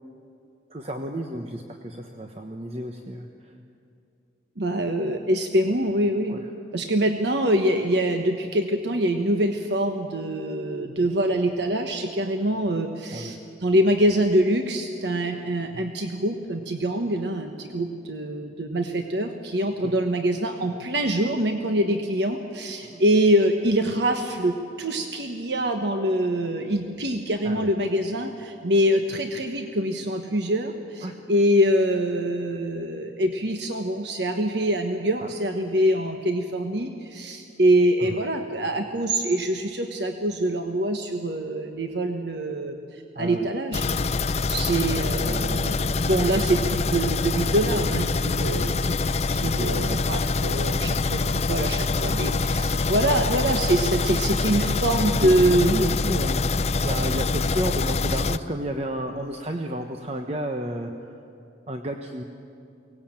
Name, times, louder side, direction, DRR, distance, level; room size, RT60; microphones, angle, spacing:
voice 1, 0.7-3.5 6.3-6.5 13.1-13.4 15.7-15.8 19.8-19.9 22.8-23.0 27.4-27.7 31.0-31.1 35.2-35.3 38.0-38.2 43.2-43.5 44.5-44.7 49.6-49.7 50.8-50.9 54.6-54.8 55.2-61.2 61.7-62.2, right 1 dB, 35° right, 4 dB, 1.0 m, -32 dB
voice 2, 4.6-6.4 6.7-44.0 44.5-49.0 49.3-55.7, right 1 dB, 70° right, 5 dB, 1.3 m, -24 dB
sound 1, 43.7-58.4, left 3 dB, 35° left, 0.5 m, -25 dB
23.0 x 18.5 x 8.9 m, 2.5 s
head